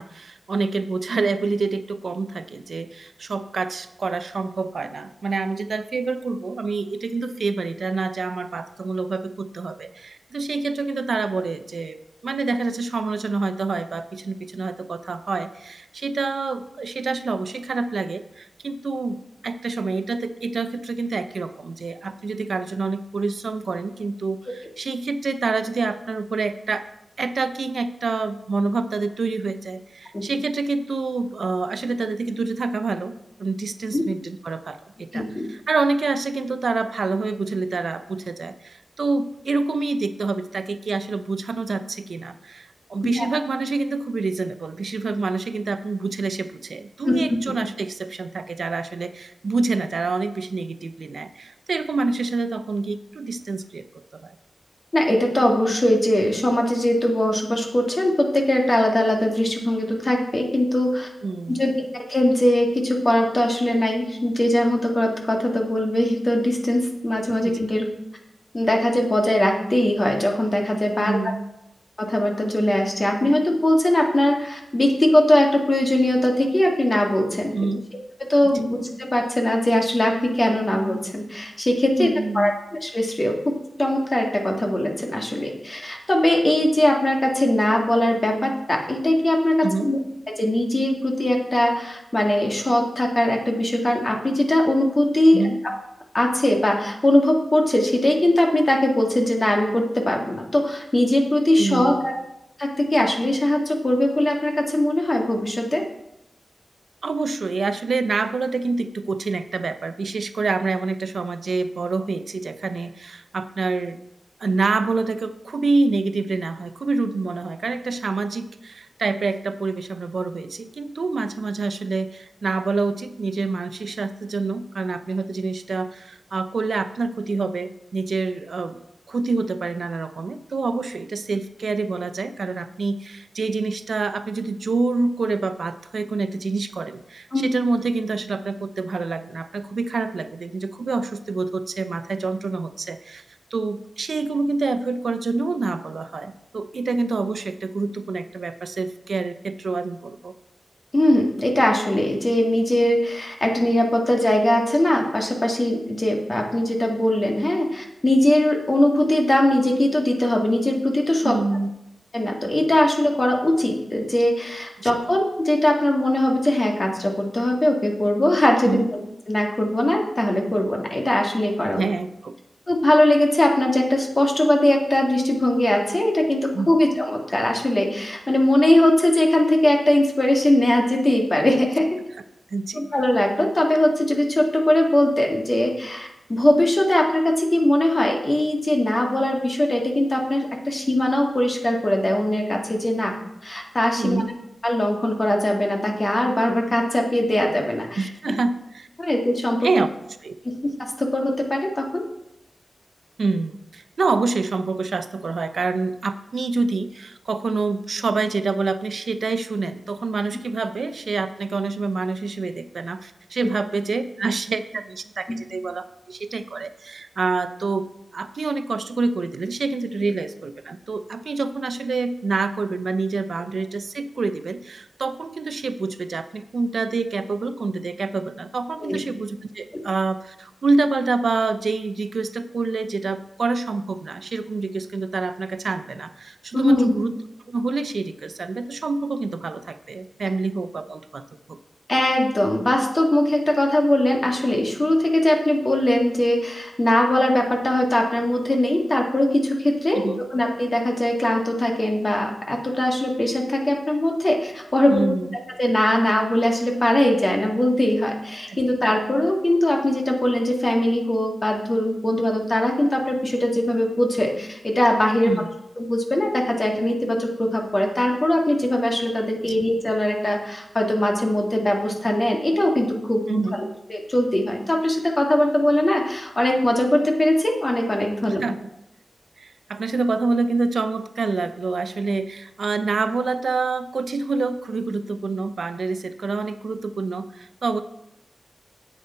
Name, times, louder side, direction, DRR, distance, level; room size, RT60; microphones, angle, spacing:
voice 1, 0.0-19.2 19.4-26.8 27.2-33.1 33.4-53.8 54.1-54.4 61.2-61.6 67.4-67.6 71.0-71.5 77.5-77.8 78.5-78.6 82.0-82.5 89.6-89.9 95.3-95.6 101.6-102.1 107.0-114.0 114.4-143.2 143.5-150.3 161.2-161.7 164.8-164.9 168.6-168.9 171.8-172.4 176.5-176.7 182.5-182.8 194.0-194.3 198.0-198.9 199.6-199.9 200.2-200.4 203.2-217.9 218.1-237.1 237.5-241.6 249.9-250.2 254.9-255.3 258.5-258.6 265.2-265.5 269.5-269.6 273.3-273.6 278.3-278.7 279.4-287.8, right 3 dB, 80° right, 10 dB, 0.6 m, -27 dB
voice 2, 35.1-35.5 43.2-43.3 47.1-47.2 54.9-61.1 61.5-67.9 68.5-71.3 72.0-77.5 78.2-82.1 82.3-82.5 82.8-83.5 83.8-90.0 90.4-95.4 96.1-102.1 102.6-105.8 137.3-137.4 150.9-161.3 162.1-168.9 169.3-171.8 172.7-181.9 182.7-193.1 193.4-194.2 194.6-198.1 199.0-199.7 200.4-200.5 200.8-202.0 213.4-213.5 215.3-215.4 228.8-229.0 236.5-237.0 241.9-255.0 255.6-265.4 265.8-273.6 273.9-278.4, left 1 dB, 35° left, 1 dB, 1.9 m, -21 dB
9.5 x 8.5 x 4.5 m, 0.84 s
wide cardioid pair, 100°, 0 cm